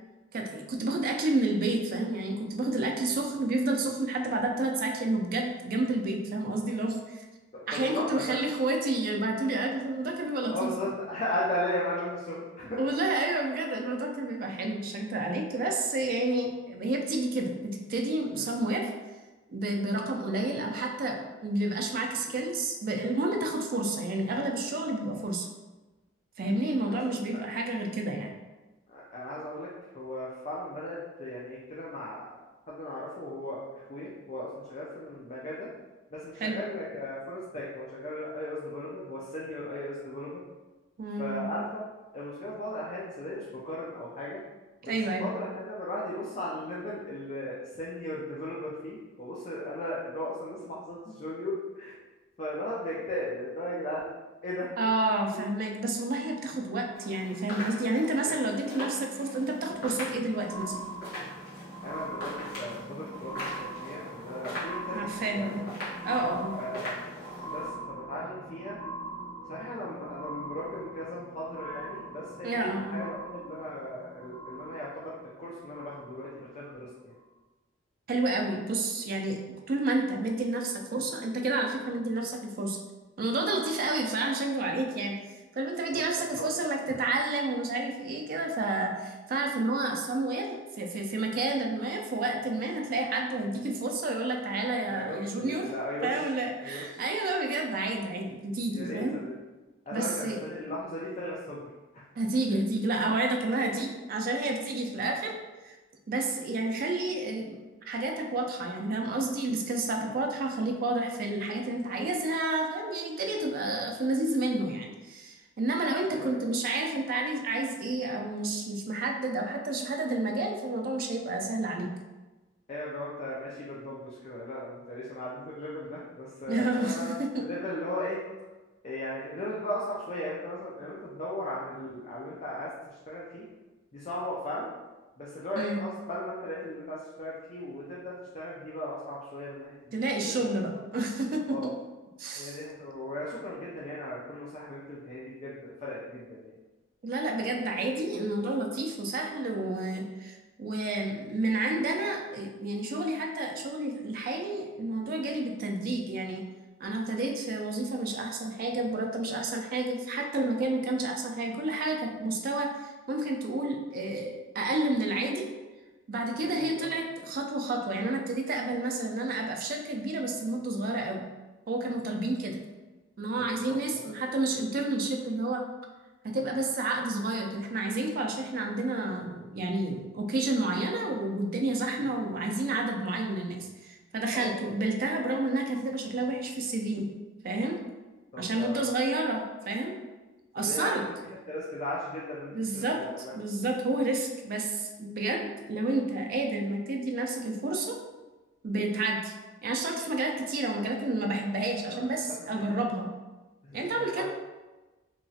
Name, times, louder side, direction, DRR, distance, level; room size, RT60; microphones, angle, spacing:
voice 1, 0.3-7.2 7.7-10.7 12.8-18.9 19.5-25.5 26.4-28.3 36.4-36.6 41.0-41.4 44.8-45.3 54.8-60.9 64.9-65.7 66.0-66.6 72.4-73.0 78.1-82.8 83.2-85.2 85.5-95.7 96.0-99.2 99.9-100.4 102.2-105.3 105.6-105.8 106.1-107.6 107.9-121.9 126.5-127.0 127.3-127.4 135.6-135.8 139.9-141.7 142.2-142.6 147.0-156.4 156.8-165.5 166.1-171.2 171.7-172.6 173.2-175.6 176.2-187.1 187.4-187.8 188.4-190.0 190.5-191.0 192.5-193.0 193.3-198.0 198.6-199.3 199.6-203.1 203.7-204.3, right 2 dB, 50° right, 3 dB, 0.4 m, -30 dB
voice 2, 7.5-8.4 10.5-12.9 18.3-18.5 26.4-26.5 26.9-27.4 28.9-32.4 32.7-35.7 36.1-40.4 41.2-41.8 42.1-44.4 44.8-51.9 52.4-54.1 54.4-54.7 58.2-58.3 61.8-65.7 66.5-67.1 67.4-68.8 69.5-76.3 76.5-77.1 85.9-86.0 86.3-86.5 94.9-96.2 96.6-97.0 98.7-99.3 99.9-102.1 102.5-102.6 110.0-110.1 113.4-113.5 116.1-116.4 122.7-127.1 127.4-128.2 128.8-133.4 133.9-134.7 135.2-140.0 140.3-140.5 141.5-141.7 142.4-146.5 166.6-166.9 173.4-174.1 176.3-176.5 182.0-182.1 184.3-184.6 188.3-188.9 190.6-191.2 191.5-193.3 201.8-202.0 202.3-202.8 203.6-204.3, left 1 dB, 35° left, -5 dB, 0.4 m, -37 dB
sound 1, 56.9-67.7, left 1 dB, 55° left, 1.1 m, -41 dB
sound 2, 59.6-76.4 77.2-77.3, right 2 dB, 80° left, 1.1 m, -42 dB
2.9 x 2.3 x 2.7 m, 1.1 s
head